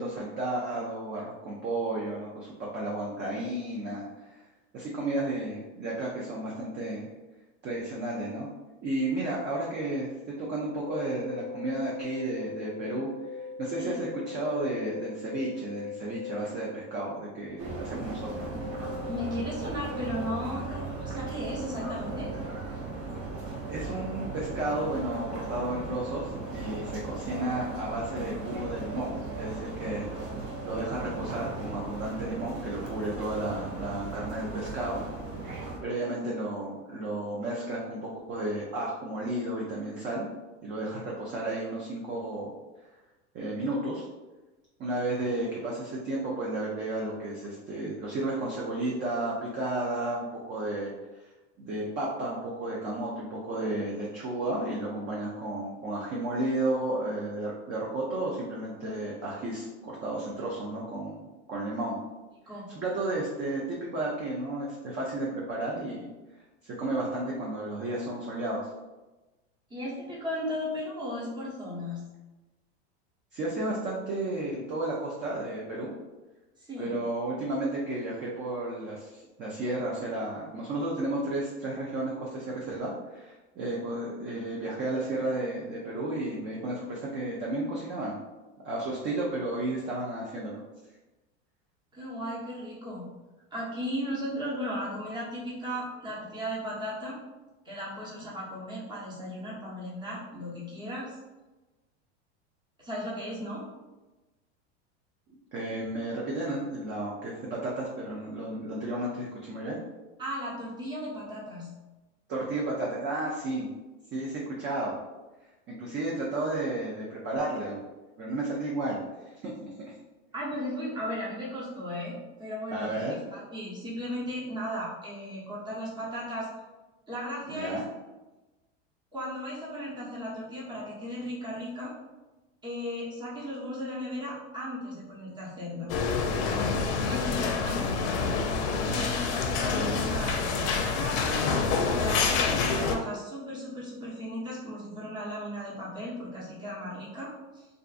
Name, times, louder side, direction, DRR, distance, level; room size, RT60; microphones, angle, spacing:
voice 1, 0.0-4.4 4.7-7.1 7.6-8.5 8.8-18.5 23.7-30.1 30.6-35.0 35.4-35.5 35.8-40.3 40.6-42.5 43.3-44.0 44.8-50.9 51.2-51.3 51.6-62.0 62.7-66.1 66.6-68.7 73.3-75.9 76.8-88.2 88.6-90.6 105.5-109.8 112.3-113.7 114.1-115.0 115.7-117.8 118.2-119.0 119.4-120.0 122.7-123.2 127.5-127.9, right 2 dB, 35° right, -4 dB, 0.5 m, -33 dB
sound 1, 10.9-16.7, left 4 dB, 30° left, 0.7 m, -39 dB
sound 2, 17.6-35.8, right 3 dB, 55° right, 0.8 m, -37 dB
voice 2, 19.1-22.3 62.5-62.7 69.7-72.1 76.6-76.9 91.9-93.1 93.5-97.2 97.6-101.2 102.8-103.6 110.2-111.7 120.3-126.5 127.1-127.8 129.1-131.9 132.6-136.0 136.8-138.2 138.9-141.5 141.9-147.7, equal, 15° right, -6 dB, 0.8 m, -36 dB
sound 3, 135.9-142.9, left 4 dB, 75° left, 0.5 m, -27 dB
2.5 x 2.4 x 2.4 m, 1.1 s
supercardioid pair, 120°, 34 cm